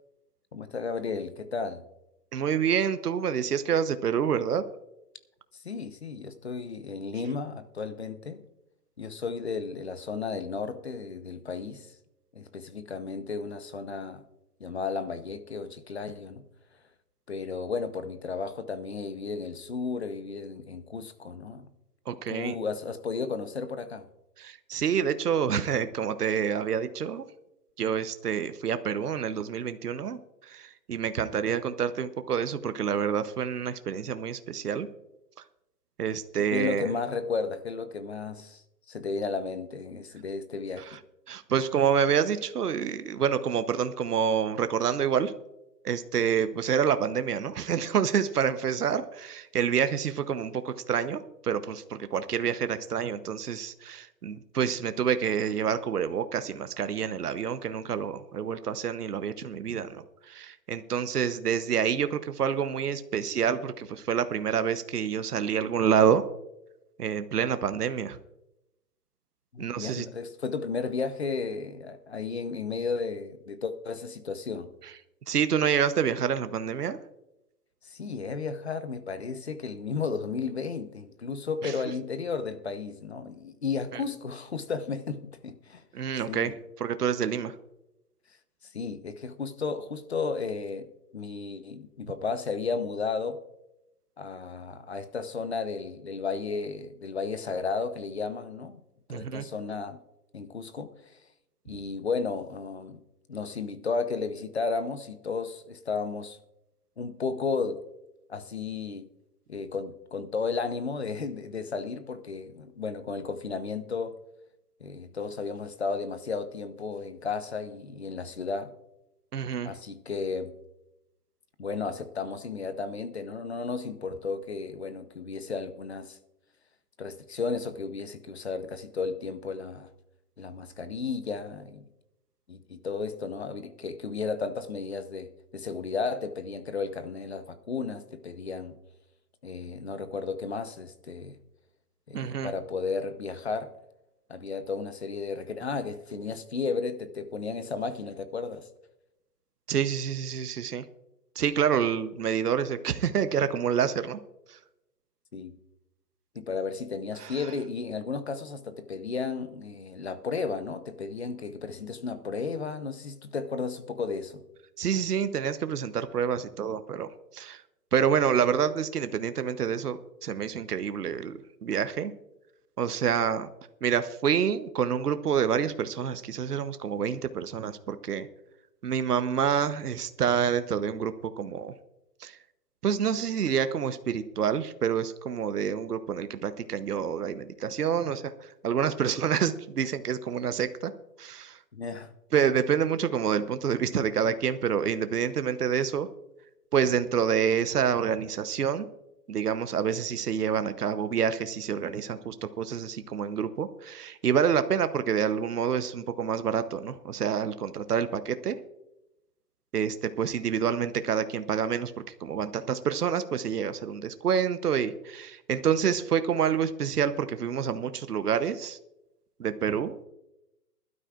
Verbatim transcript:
¿Cómo está Gabriel? ¿Qué tal? Muy bien, tú me decías que eras de Perú, ¿verdad? Sí, sí, yo estoy en Lima actualmente. Yo soy del- de la zona del norte de- del país, específicamente una zona llamada Lambayeque o Chiclayo, ¿no? Pero bueno, por mi trabajo también he vivido en el sur, he vivido en, en Cusco, ¿no? Ok. ¿Tú has, has podido conocer por acá? Sí, de hecho, como te había dicho, yo este, fui a Perú en el dos mil veintiuno y me encantaría contarte un poco de eso porque la verdad fue una experiencia muy especial. ¿Qué es lo que más Este, recuerdas? ¿Qué es lo que más se te viene a la mente en ese- de este viaje? pues como me habías dicho, eh, bueno, como, perdón, como recordando igual, este, pues era la pandemia, ¿no? Entonces, para empezar, el viaje sí fue como un poco extraño, pero pues porque cualquier viaje era extraño, entonces, mm, pues me tuve que llevar cubrebocas y mascarilla en el avión, que nunca lo he vuelto a hacer ni lo había hecho en mi vida, ¿no? Entonces, desde ahí yo creo que fue algo muy especial porque pues fue la primera vez que yo salí a algún lado en plena pandemia. No sé Ya, si es- fue tu primer viaje a- ahí en, en medio de, de toda esa situación. sí, tú no llegaste a viajar en la pandemia. Sí, llegué a viajar, me parece que el mismo dos mil veinte, incluso, pero al interior del país, ¿no? Y, y a Cusco, justamente. Mm, ok, Sí, porque tú eres de Lima. sí, es que justo, justo eh, mi, mi papá se había mudado a, a esta zona del, del Valle, del Valle Sagrado que le llaman, ¿no? Toda esta Ujú. zona en Cusco. Y bueno, um, nos invitó a que le visitáramos y todos estábamos un poco así eh, con, con todo el ánimo de, de- de salir porque, bueno, con el confinamiento eh, todos habíamos estado demasiado tiempo en casa y, y en la ciudad. Ujú. Así que, bueno, aceptamos inmediatamente, ¿no? No nos importó que, bueno, que hubiese algunas restricciones o que hubiese que usar casi todo el tiempo la, la mascarilla y, y- y todo esto, ¿no? Habría- Que, que hubiera tantas medidas de, de seguridad, te pedían, creo, el carnet de las vacunas, te pedían, eh, no recuerdo qué más, este, eh, Ujú. para poder viajar. Había toda una serie de requerimientos. Ah, que tenías fiebre, te, te ponían esa máquina, ¿te acuerdas? Sí, sí, sí, sí, sí, sí, sí. Sí, claro, el medidor ese que, que era como un láser, ¿no? Sí. Y para ver si tenías fiebre y en algunos casos hasta te pedían eh, la prueba, ¿no? Te pedían que, que presentes una prueba, no sé si tú te acuerdas un poco de eso. Sí, sí, sí, tenías que presentar pruebas y todo, pero, pero bueno, la verdad es que independientemente de eso, se me hizo increíble el viaje. O sea, mira, fui con un grupo de varias personas, quizás éramos como veinte personas, porque mi mamá está dentro de un grupo como pues no sé si diría como espiritual, pero es como de un grupo en el que practican yoga y meditación, o sea, algunas personas dicen que es como una secta. Ya. Pe- Depende mucho como del punto de vista de cada quien, pero independientemente de eso, pues dentro de esa organización, digamos, a veces sí se llevan a cabo viajes y se organizan justo cosas así como en grupo, y vale la pena porque de algún modo es un poco más barato, ¿no? O sea, al contratar el paquete este, pues individualmente cada quien paga menos porque como van tantas personas, pues se llega a hacer un descuento y entonces fue como algo especial porque fuimos a muchos lugares de Perú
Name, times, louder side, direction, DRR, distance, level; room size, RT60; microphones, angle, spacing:
voice 1, 0.5-1.8 5.6-8.4 9.0-12.0 12.3-14.2 14.6-16.4 17.3-21.7 22.3-24.1 36.5-38.6 38.9-41.0 69.5-74.7 77.8-85.8 86.3-86.5 88.7-90.9 91.1-93.4 94.2-98.8 99.1-100.0 100.3-100.9 101.7-103.0 103.3-106.4 107.0-107.8 108.3-109.1 109.5-114.1 114.8-118.7 119.6-120.5 121.6-126.2 127.0-129.9 130.4-131.8 132.5-138.8 139.4-141.4 142.1-143.7 144.3-148.7 155.3-155.5 156.3-164.4 191.7-192.1, left 4 dB, 40° left, 11 dB, 0.9 m, -33 dB
voice 2, 2.3-4.7 22.1-22.5 24.4-27.3 27.8-34.9 36.0-36.8 40.8-41.0 41.3-45.3 45.8-66.2 67.0-68.2 69.6-70.1 75.3-77.0 81.6-81.7 85.9-87.6 99.1-99.4 119.3-119.7 142.1-142.5 149.7-150.8 151.4-154.2 154.5-154.6 157.2-157.4 164.8-167.6 167.9-172.1 172.8-173.5 173.8-178.3 178.8-181.7 182.2-182.4 182.8-190.9 191.2-191.6 192.3-196.1 196.7-198.9 199.3-208.6 209.7-211.9 212.2-218.8 219.4-219.9, right 8 dB, 70° right, 11 dB, 1.0 m, -28 dB
20.0 x 12.5 x 2.5 m, 0.89 s
hypercardioid pair, 175°, 48 cm